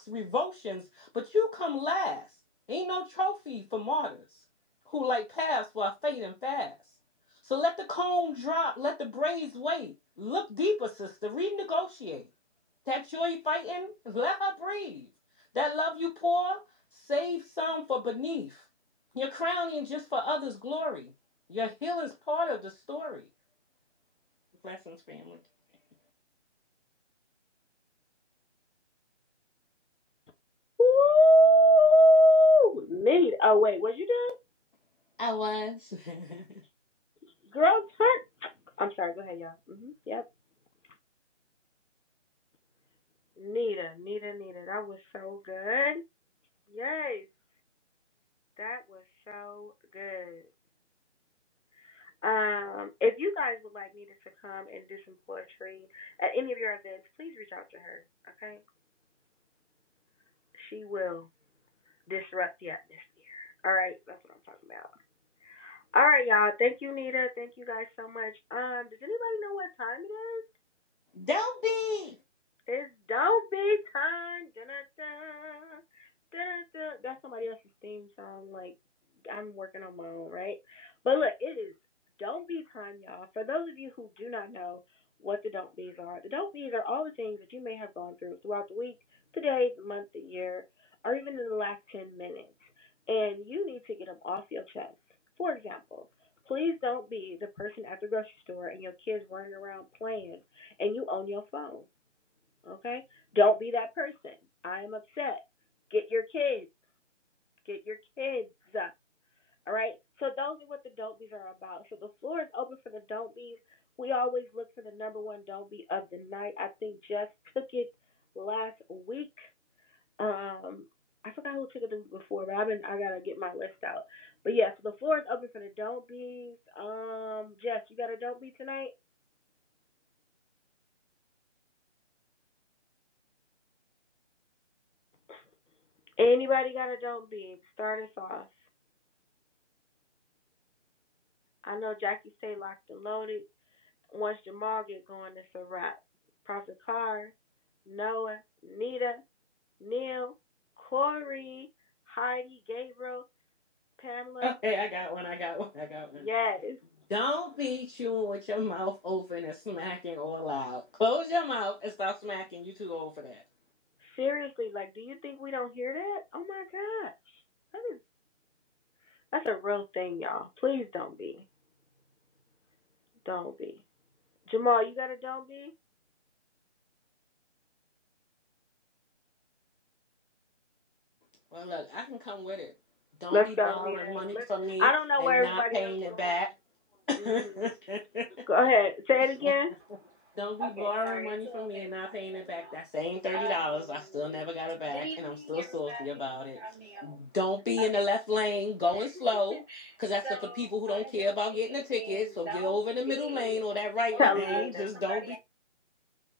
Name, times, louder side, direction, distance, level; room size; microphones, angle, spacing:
voice 1, 0.0-2.3 2.7-4.2 4.9-6.8 7.4-12.3 12.9-15.1 15.5-16.6 16.9-18.6 19.1-21.1 21.5-23.2 24.6-25.4 35.2-36.5 71.1-72.2 154.4-156.3 157.1-163.4 181.5-182.7 183.2-184.9 185.2-186.5 187.1-188.5 189.2-190.0 190.4-196.6 197.0-199.6 200.0-205.4, left 3 dB, 45° left, 0.7 m, -32 dB
voice 2, 30.8-34.4 37.5-38.5 38.8-40.2 43.4-46.0 46.7-47.3 48.6-50.4 52.2-54.1 54.4-58.0 58.4-58.6 60.6-61.3 62.1-64.2 64.5-64.8 65.4-70.4 72.7-75.8 76.3-77.6 77.8-78.7 79.2-81.7 82.2-84.8 85.2-88.9 89.3-90.6 91.0-92.4 93.1-94.9 95.4-96.0 96.5-101.8 102.7-103.0 103.3-104.4 104.6-105.4 105.9-106.6 107.7-108.5 108.7-108.9 109.7-111.8 112.2-113.6 114.0-117.3 117.6-117.9 118.4-119.5 120.2-120.8 121.2-128.9 135.3-135.4 136.2-138.4 141.6-142.2 142.4-143.4 144.1-146.0 146.5-146.6 146.9-147.3 147.9-149.2 149.8-150.3 150.8-151.7 152.1-153.2 154.0-154.4 156.2-156.8 164.1-167.1 167.7-168.0 169.3-171.4 173.3-173.7 174.5-175.7 183.3-184.4 184.8-186.3 187.2-187.7 188.5-189.7 204.2-204.8, left 3 dB, 80° left, 0.9 m, -30 dB
voice 3, 190.2-192.8 193.3-197.2 197.8-198.0 198.9-200.0 200.2-202.8 203.1-203.6 204.1-205.4, right 2 dB, 5° right, 1.9 m, -41 dB
3.9 x 3.2 x 2.7 m
figure-of-eight pair, 160°, 36 cm